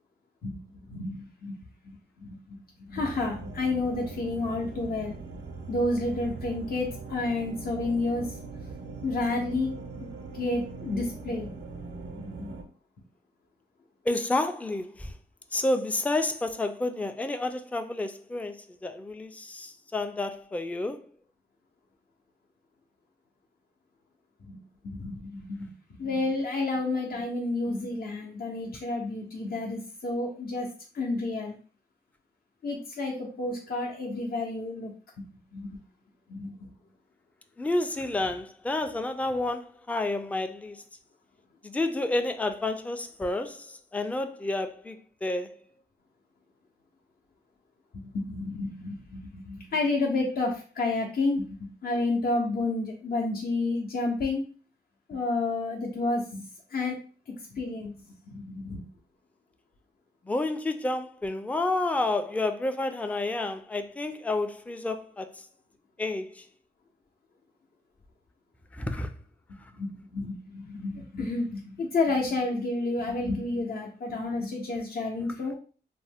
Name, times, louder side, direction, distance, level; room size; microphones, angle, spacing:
voice 1, 0.9-1.6 1.8-2.6 2.9-5.1 5.7-8.4 9.0-9.7 10.0-10.1 10.3-11.5 12.1-12.5 24.5-24.6 25.0-30.7 30.9-31.6 32.6-34.9 35.5-35.8 36.3-36.7 47.9-54.5 55.1-56.4 56.7-57.0 57.3-57.9 58.3-58.8 69.7-75.5, left 2 dB, 55° left, 0.7 m, -30 dB
sound 1, 3.0-12.6, right 4 dB, 80° right, 0.4 m, -41 dB
voice 2, 14.1-15.1 15.5-21.0 37.6-40.8 41.6-45.6 60.3-65.3 66.0-66.4 68.7-69.1, left 2 dB, 10° left, 0.3 m, -30 dB
2.5 x 2.1 x 3.4 m
cardioid pair, 55°, 19 cm